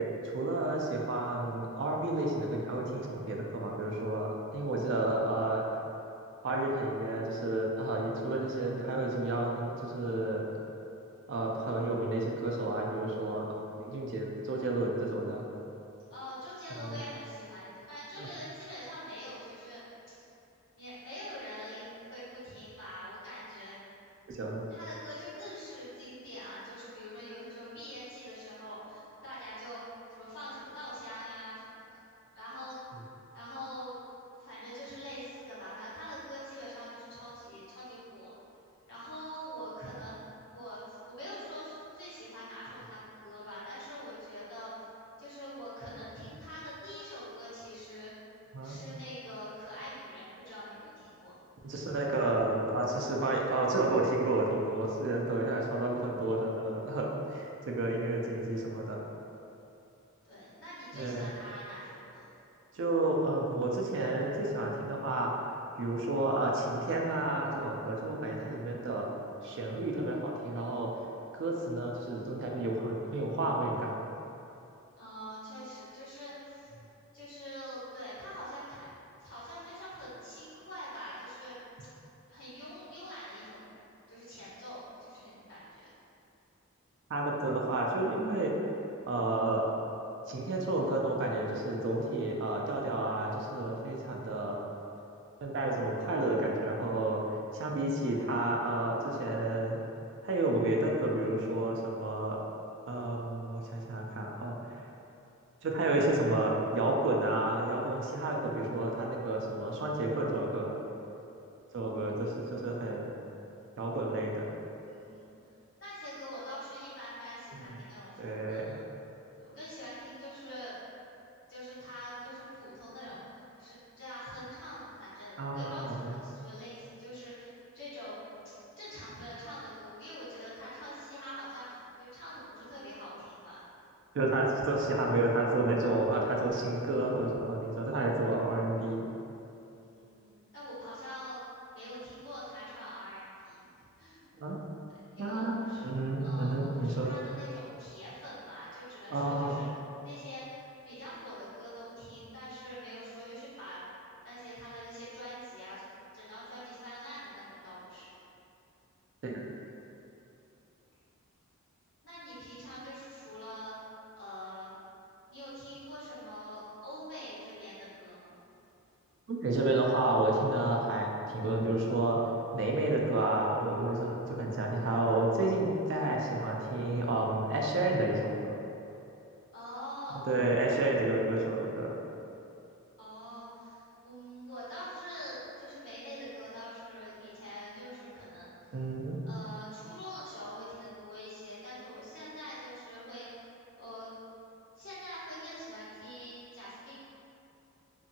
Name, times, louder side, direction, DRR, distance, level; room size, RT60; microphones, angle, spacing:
voice 1, 0.2-5.6 6.4-10.4 11.3-13.5 13.8-15.4 16.8-17.0 18.2-18.3 24.3-24.6 48.5-48.8 51.6-59.0 60.9-61.3 62.7-65.5 65.8-69.1 69.4-70.9 71.3-74.0 87.1-88.5 89.1-89.6 90.3-94.6 95.4-97.2 97.5-99.8 100.2-102.4 102.9-104.8 105.6-110.8 111.7-113.1 113.8-114.5 117.6-117.7 118.2-118.8 125.4-126.2 134.1-139.1 144.4-144.6 145.2-145.5 145.8-147.1 149.1-149.6 159.2-159.4 169.3-172.2 172.5-178.6 180.2-182.0 188.7-189.2, right 2 dB, 55° right, 0 dB, 0.3 m, -31 dB
voice 2, 16.1-19.8 20.2-20.3 20.8-23.8 24.7-29.8 30.1-31.8 32.3-32.7 33.3-34.0 34.4-38.3 38.9-40.2 40.5-44.9 45.2-48.1 48.6-51.3 60.2-62.2 75.0-76.7 77.1-78.8 79.2-81.9 82.3-83.7 84.1-85.8 114.8-115.3 115.8-118.8 119.4-120.7 121.5-128.3 128.8-133.6 139.8-140.3 140.5-141.4 141.7-143.7 144.0-144.2 145.1-145.9 146.2-149.6 150.0-153.8 154.2-155.8 156.1-158.1 162.0-163.8 164.2-164.7 165.3-168.3 179.5-180.2 183.0-188.8 189.2-193.2 193.8-194.1 194.7-197.0, equal, 60° left, -12 dB, 1.2 m, -45 dB
2.6 x 2.5 x 2.6 m, 2.7 s
head